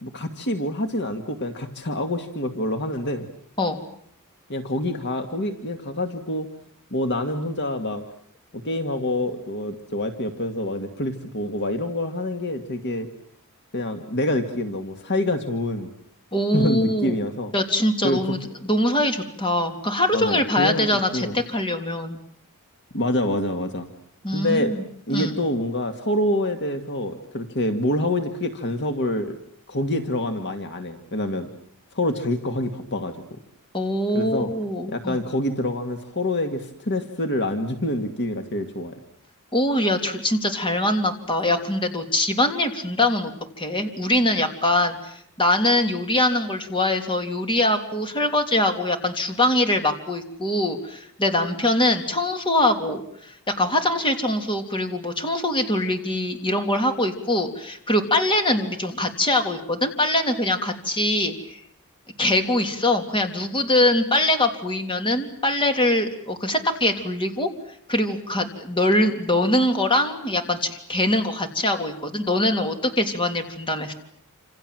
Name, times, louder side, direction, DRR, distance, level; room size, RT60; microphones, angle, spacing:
voice 1, 0.0-3.3 4.5-6.5 6.9-8.0 8.5-13.1 13.7-15.9 16.5-17.5 18.0-18.4 20.1-21.4 22.9-23.9 24.3-24.7 25.1-29.4 29.7-31.5 31.9-33.4 34.1-34.5 34.9-39.0, left 1 dB, 55° left, 6 dB, 2.1 m, -26 dB
voice 2, 16.3-17.2 17.5-18.4 18.6-22.2 24.2-24.8 25.1-25.3 33.7-35.2 39.5-43.3 43.6-61.6 62.2-67.5 67.9-73.9, left 1 dB, 25° left, 5 dB, 3.3 m, -23 dB
28.0 x 27.5 x 7.7 m, 0.68 s
head